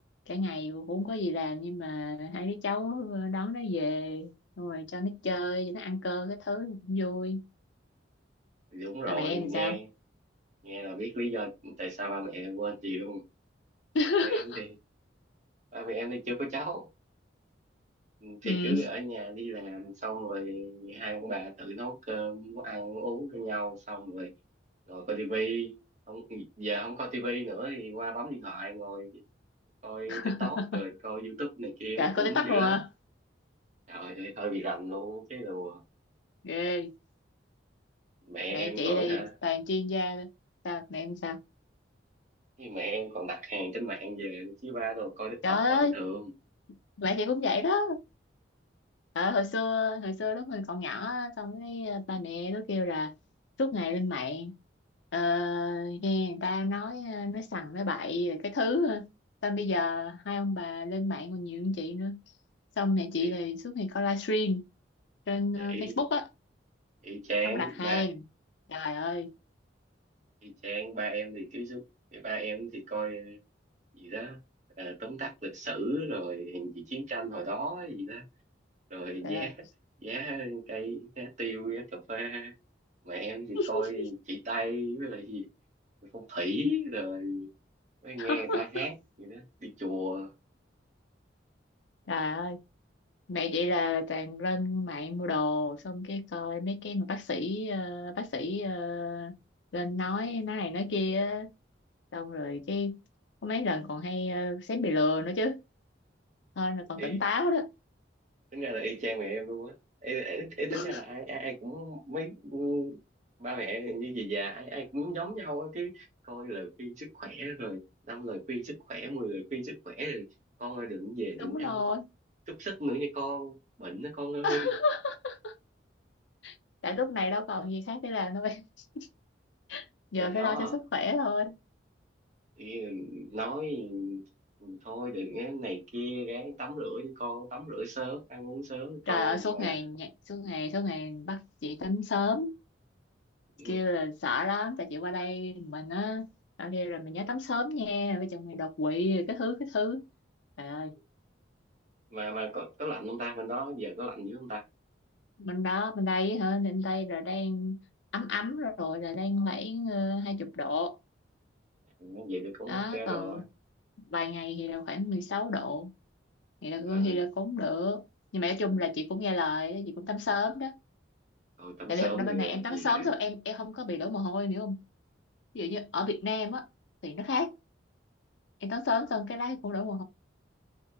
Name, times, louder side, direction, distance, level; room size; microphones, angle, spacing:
voice 1, 0.3-7.4 9.1-9.8 13.9-14.6 18.4-18.9 30.1-30.9 32.0-32.9 36.4-36.9 38.5-40.3 40.6-41.4 45.4-46.0 47.0-48.0 49.1-53.1 53.6-54.5 55.1-59.1 59.4-62.2 62.8-64.6 65.3-66.3 67.4-68.2 68.7-69.3 79.2-79.5 83.5-84.1 88.2-88.9 92.1-92.6 93.3-99.3 99.7-101.5 102.1-103.0 103.4-105.6 106.6-107.7 110.7-111.0 121.4-122.0 124.4-125.5 126.4-126.5 126.8-128.6 129.0-129.1 129.7-129.8 130.1-131.6 139.1-142.5 143.6-146.3 146.6-150.0 150.6-150.9 155.4-157.8 158.1-161.0 162.7-163.4 164.1-165.9 166.6-168.1 168.3-170.7 171.9-174.8 175.5-176.7 177.0-177.5 178.6-180.0, left 3 dB, 75° left, 0.6 m, -31 dB
voice 2, 8.7-9.9 10.6-13.2 14.2-14.7 15.7-16.9 18.2-24.3 24.9-25.8 26.1-29.2 29.8-32.8 33.9-35.8 38.3-39.3 42.6-46.3 65.6-66.0 67.0-68.0 70.4-71.8 72.1-73.4 74.0-74.4 74.8-78.3 78.9-79.6 80.0-82.5 83.0-85.5 86.1-87.5 88.0-88.9 89.2-90.3 107.0-107.2 108.5-109.8 110.0-113.0 113.4-117.8 118.1-120.2 120.6-122.0 122.5-124.7 130.2-130.8 132.6-134.2 134.6-139.7 143.6-143.8 152.1-154.6 162.0-163.4 166.9-167.2 171.6-173.1, right 1 dB, 40° right, 1.0 m, -36 dB
3.4 x 2.3 x 2.8 m
head